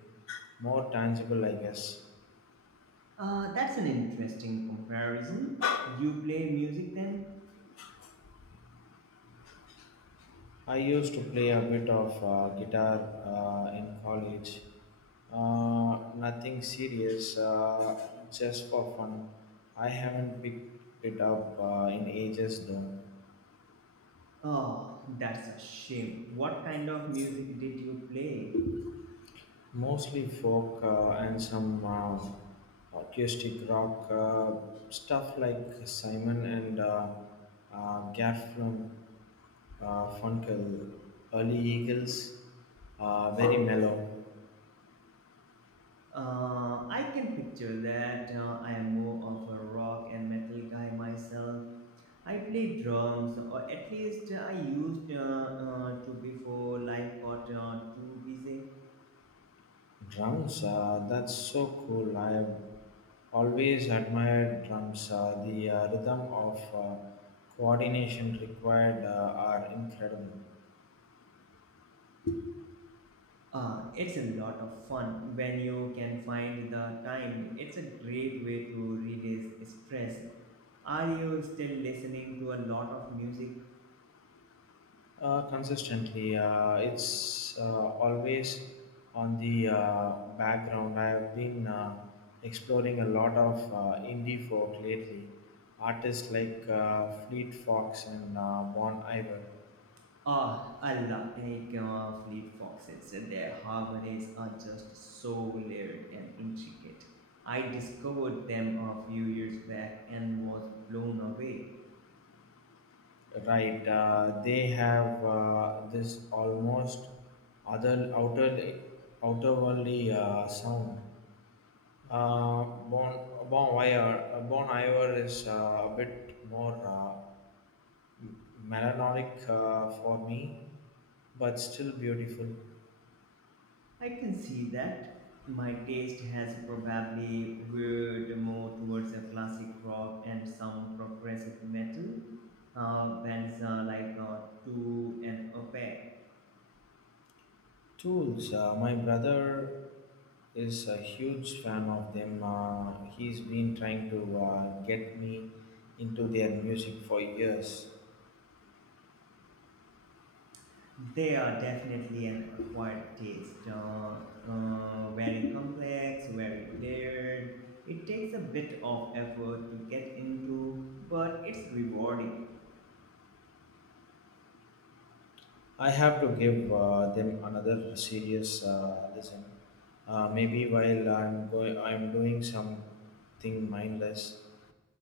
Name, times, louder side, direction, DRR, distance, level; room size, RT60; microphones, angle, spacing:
voice 1, 0.3-1.9 5.6-5.9 7.8-7.9 10.7-14.6 15.3-18.1 18.3-19.2 19.8-20.5 21.0-22.9 28.5-28.7 29.7-32.3 32.9-34.6 35.1-35.6 35.9-37.1 37.7-38.8 39.8-40.8 41.3-42.3 43.0-44.0 60.1-62.6 63.3-67.0 67.6-70.3 72.2-72.4 85.2-88.6 89.1-92.0 92.4-95.2 95.8-99.4 113.3-116.9 117.7-118.7 119.2-121.0 122.1-126.1 126.4-127.2 128.2-128.3 128.6-130.5 131.4-132.5 148.0-149.7 150.5-155.4 156.0-157.8 162.6-162.7 165.3-165.4 166.7-166.8 175.8-179.4 180.1-182.8 183.4-184.3, left 4 dB, 85° left, 9 dB, 0.5 m, -31 dB
voice 2, 3.2-5.5 5.9-7.2 24.4-28.5 46.1-51.6 52.2-58.6 73.5-80.2 80.8-83.5 100.2-106.9 107.4-111.6 134.0-134.9 135.5-142.2 142.7-145.9 161.0-167.5 167.9-172.3, right 2 dB, 85° right, 4 dB, 0.6 m, -36 dB
6.2 x 4.3 x 5.9 m, 1.3 s
head